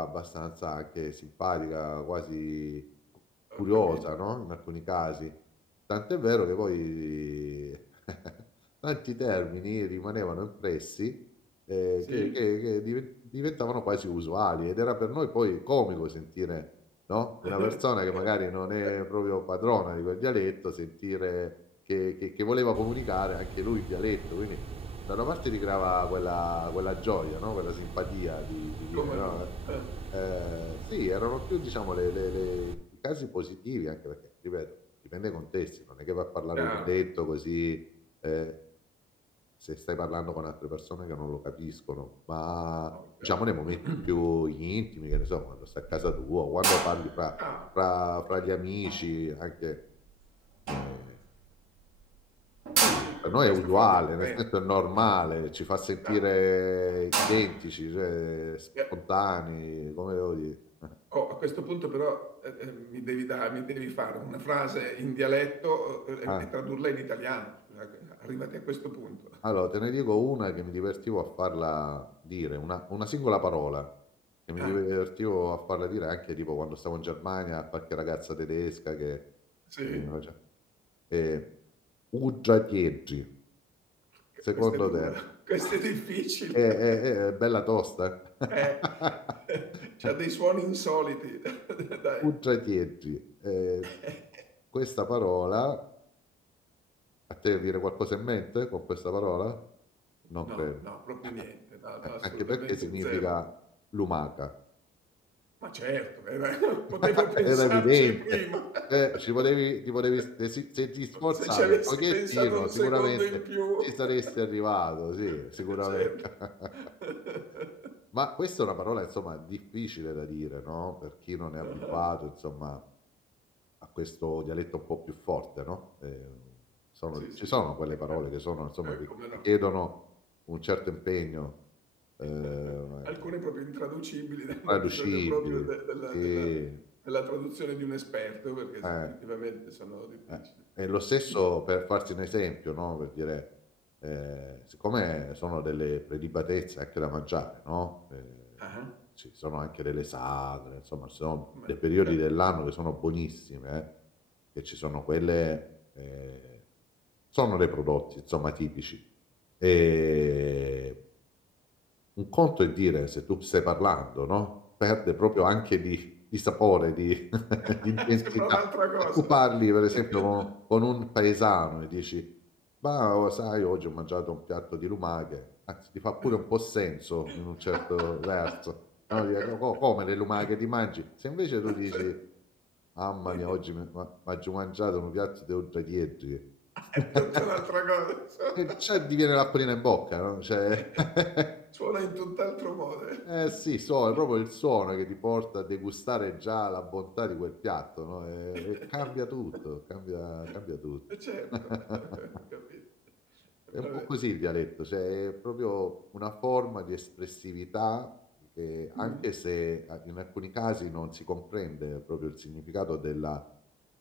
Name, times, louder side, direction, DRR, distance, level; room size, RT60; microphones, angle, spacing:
voice 1, 0.0-2.8 3.6-5.3 5.9-7.8 8.1-8.2 8.8-11.1 11.7-13.1 13.3-16.6 17.1-21.5 21.9-24.6 25.0-29.5 30.1-32.8 33.0-34.1 34.4-34.7 35.1-35.7 36.0-37.8 38.2-38.5 39.6-42.9 43.2-43.8 44.1-45.6 45.9-47.3 47.8-49.8 50.7-51.1 52.8-60.6 66.3-66.5 69.4-73.9 74.5-79.2 79.8-80.2 81.1-81.4 82.1-83.2 84.4-85.1 85.6-85.8 86.5-88.1 88.4-88.5 89.0-89.1 89.7-89.8 92.2-93.9 94.7-95.8 97.4-99.6 100.3-100.8 102.0-103.5 103.9-104.5 107.4-108.4 108.9-113.2 113.8-116.1 116.6-116.7 118.1-122.8 124.0-125.0 125.3-126.4 127.0-129.1 129.4-129.9 130.5-131.5 132.2-133.3 134.7-135.7 136.1-136.8 138.8-139.1 140.3-140.4 140.8-143.4 144.0-148.4 149.2-153.8 154.6-155.6 156.0-156.6 157.3-159.0 159.6-160.9 162.2-164.5 164.8-166.1 166.3-168.6 169.3-170.4 170.7-172.2 172.8-175.4 176.0-178.7 179.1-182.1 183.0-186.4 187.0-187.1 188.6-191.5 193.3-201.0 201.7-202.0 203.7-208.1 208.6-213.4, left 4 dB, 25° left, 10 dB, 0.4 m, -30 dB
voice 2, 3.5-4.0 12.1-12.3 17.4-17.8 18.1-18.3 18.8-18.9 28.9-29.4 29.7-29.9 36.5-36.9 42.9-43.3 43.7-44.0 47.4-47.6 52.9-54.4 56.0-56.2 58.7-58.9 61.1-69.2 74.6-74.8 79.7-80.1 84.5-86.6 88.5-88.8 89.5-92.3 93.8-94.4 100.4-103.4 105.6-108.8 111.3-114.1 115.3-115.4 115.7-116.2 116.7-117.9 121.6-122.0 127.1-127.6 128.1-128.2 128.8-129.4 132.4-132.7 133.0-136.5 137.0-140.4 141.3-141.4 148.6-148.9 151.5-151.7 165.3-165.4 167.6-169.3 169.9-170.4 176.2-176.3 177.3-178.1 179.1-179.5 180.3-180.5 181.6-182.1 183.3-183.4 186.8-188.7 190.7-190.8 191.8-193.2 194.3-194.4 198.5-198.6 199.0-199.1 200.4-200.5 201.1-201.7 201.9-202.8 203.7-204.1 208.9-209.2, right 4 dB, 55° right, 8 dB, 1.2 m, -33 dB
sound 1, 22.7-32.7, right 4 dB, 30° right, 0.5 m, -39 dB
sound 2, 44.0-44.4 44.6-50.2 50.7-51.4 51.9-52.0 52.1-52.2 52.5-56.1 56.6-56.7 56.9-57.7, right 5 dB, 90° right, 1.1 m, -32 dB
9.0 x 5.0 x 3.9 m, 0.74 s
cardioid pair, 90°, 20 cm